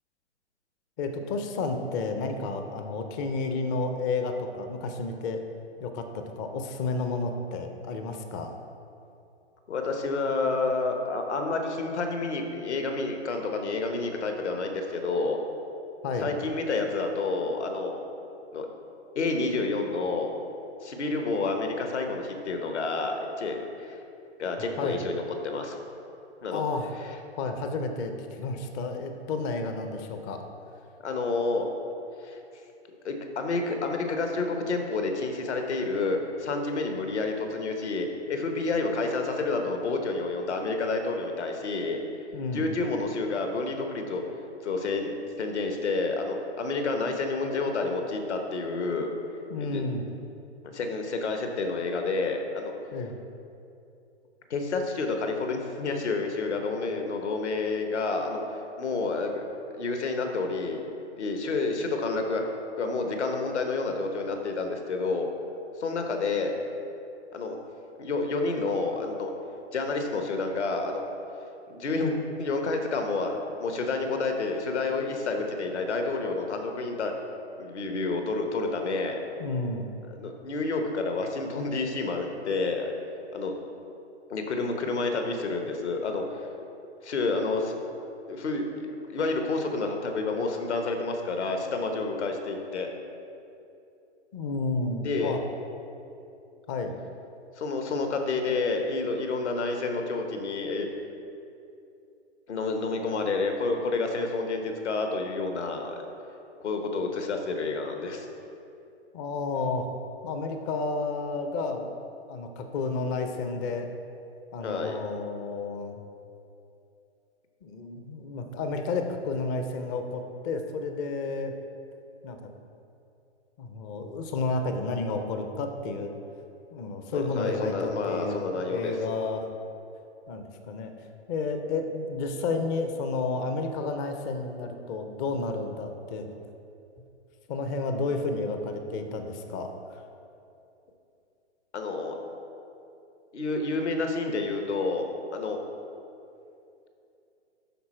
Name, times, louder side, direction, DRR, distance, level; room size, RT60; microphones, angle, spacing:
voice 1, 1.0-5.4 5.8-8.5 16.0-16.3 24.6-25.1 26.5-26.9 27.4-30.4 42.3-42.7 49.5-50.0 52.9-53.1 79.4-79.9 94.3-95.4 96.7-97.0 109.1-109.9 110.2-112.0 112.3-113.9 114.5-116.0 117.6-121.5 122.2-122.4 123.6-126.1 126.7-129.5 130.3-130.9 131.3-136.3 137.5-140.0, left 3 dB, 20° left, 6 dB, 0.4 m, -31 dB
voice 2, 9.7-15.4 16.2-18.0 18.5-18.7 19.1-20.3 20.8-24.0 24.4-25.8 26.4-26.6 31.0-31.6 32.2-32.4 33.0-42.0 42.5-44.2 44.6-49.1 49.6-49.8 50.7-52.7 54.5-58.4 58.8-59.4 59.7-60.8 61.2-62.4 62.8-65.3 65.8-66.5 67.3-67.6 68.0-69.3 69.7-71.0 71.7-77.1 77.6-79.1 80.2-82.9 83.3-83.5 84.3-86.5 87.0-87.9 88.3-92.9 95.0-95.4 97.6-100.9 102.5-106.1 106.6-108.3 114.6-115.0 127.1-128.9 141.7-142.2 143.3-145.6, left 3 dB, 75° left, 4 dB, 1.2 m, -29 dB
12.0 x 4.2 x 4.3 m, 2.7 s
hypercardioid pair, 125°, 34 cm